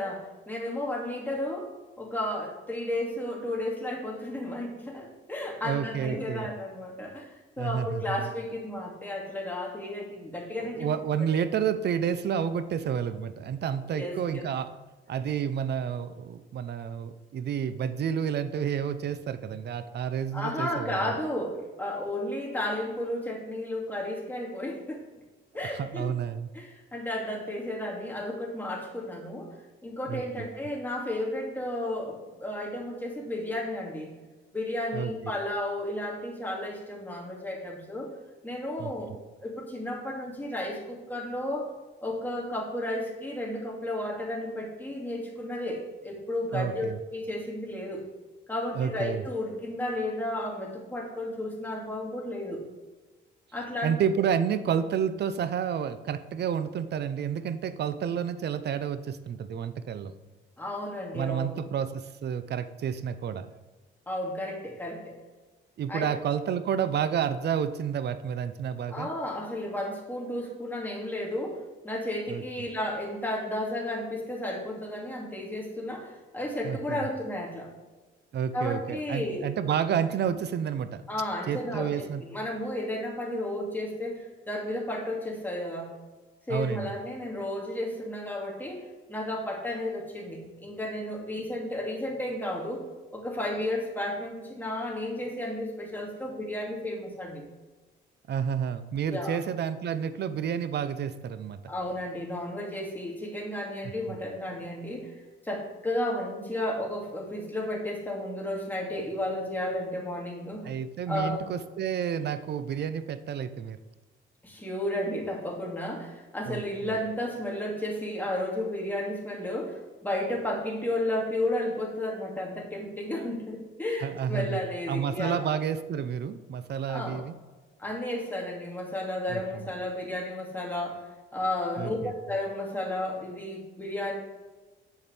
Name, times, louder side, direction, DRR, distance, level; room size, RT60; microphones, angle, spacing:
voice 1, 0.0-10.9 11.2-11.3 13.8-14.4 20.3-25.0 25.5-26.1 26.5-29.6 29.8-34.1 34.5-38.1 38.4-41.7 42.0-46.9 47.1-48.0 48.5-52.6 53.5-54.2 60.6-61.6 64.1-65.2 65.9-66.1 68.9-77.7 78.5-79.6 81.1-85.9 86.5-92.9 93.1-97.4 99.1-99.4 101.7-105.2 105.4-110.7 111.1-111.4 114.4-125.4 126.9-127.2 127.8-134.2, left 1 dB, 10° left, -1 dB, 2.3 m, -33 dB
voice 2, 5.6-6.5 7.6-8.2 10.6-14.7 15.1-21.1 25.6-26.5 30.1-30.5 34.9-35.1 38.8-38.9 46.5-47.0 48.7-49.2 53.8-60.1 61.1-63.5 65.8-69.1 72.3-72.4 76.6-77.0 78.3-81.0 81.5-82.2 86.5-86.9 98.3-101.6 110.6-113.8 116.5-116.6 124.0-124.6 124.9-127.3 129.3-129.6 131.8-132.1, right 8 dB, 55° right, 13 dB, 0.7 m, -30 dB
7.9 x 7.1 x 3.4 m, 1.2 s
cardioid pair, 90°, 20 cm